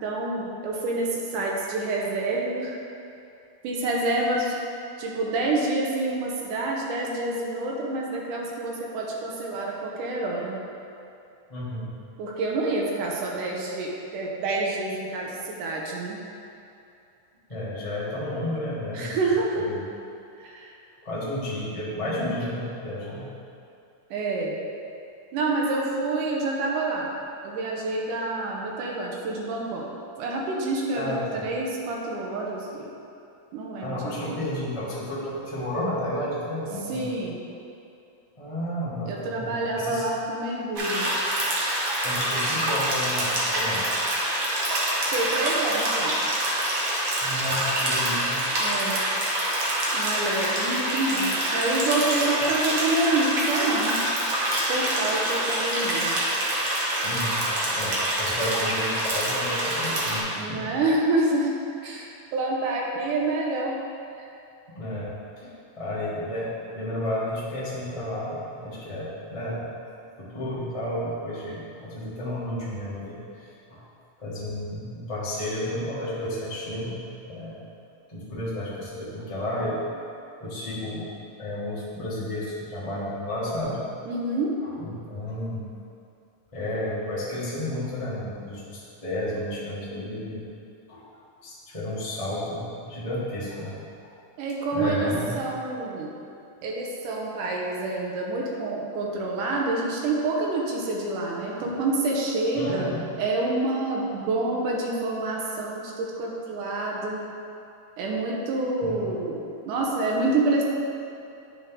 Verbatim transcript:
Então, eu fui nesses sites de reserva, fiz reservas tipo dez dias em uma cidade, dez dias em outra, mas daquelas que você pode cancelar a qualquer hora. Porque eu não ia ficar só dez dias em cada cidade, né? É, já é tão longo, né, a viagem, tipo, quase um dia, mais de um dia, né, viajando. É. Não, mas eu fui, eu já tava lá. Eu viajei da, da Tailândia, fui de Bangkok. Foi rapidinho, acho que Ah, era tá. três, quatro horas, não Ah, lembro não, acho que eu direito. perdi, então. Você foi pra... Você morou na Tailândia também, então? Sim. Ah, Eu bacana. trabalhava Esses... lá com mergulho. Quando foi cinco horas da manhã, Foi três horas, né? Nossa, que delícia. É. Não lembro. Aí eu voltei só pra fazer isso, só não. Pessoal, eu voltei. Plantar aqui é melhor. É. Aí, né, lembrando lá, a gente pensa em ir pra lá, a gente quer, né, futuro e tal, depois de, com certeza até no último ano aqui, fazer um, um passeio. Eu tenho vontade de conhecer a China, é, tenho curiosidade para saber como que é lá. Eu, eu sigo é, uns brasileiros que trabalham lá, sabe? Uhum. Então, é, vai crescer muito, né, nos últimos dez, vinte anos ali, tiveram um salto gigantesco, né? É, e como é. eles são, eles são um país ainda muito controlado, a gente tem pouca notícia de lá, né? Então, quando você chega, é uma bomba de informação de tudo quanto lado. É muito... Nossa, é muito impressionante.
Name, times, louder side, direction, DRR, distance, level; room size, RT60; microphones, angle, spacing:
voice 1, 0.0-2.8 3.6-4.5 5.0-10.6 12.2-16.2 18.9-19.7 20.4-20.7 24.1-24.5 25.3-27.1 27.4-29.9 30.2-32.9 33.5-34.4 36.9-37.4 39.1-41.1 45.1-46.1 48.6-49.0 49.9-54.0 54.7-56.2 60.4-61.5 61.8-63.8 84.1-84.6 94.4-96.1 96.6-107.2 108.0-110.6, right 2 dB, 90° right, -2 dB, 2.3 m, -27 dB
voice 2, 11.5-11.9 17.5-19.2 19.5-19.8 21.0-23.3 30.9-31.4 33.8-37.0 38.4-40.0 42.0-43.8 47.2-48.4 57.0-57.4 57.7-60.7 64.7-65.5 65.8-69.6 70.2-73.4 73.7-73.8 74.2-77.6 78.1-79.8 80.4-81.1 81.4-83.8 84.6-85.6 86.5-90.4 90.9-91.0 91.4-93.7 94.7-95.3 101.6-101.7 102.5-103.0 108.8-109.0, left 1 dB, 45° left, -9 dB, 0.4 m, -32 dB
sound 1, 40.8-60.2, right 1 dB, 60° right, 1.2 m, -26 dB
9.9 x 4.3 x 3.7 m, 2.7 s
omnidirectional pair, 3.6 m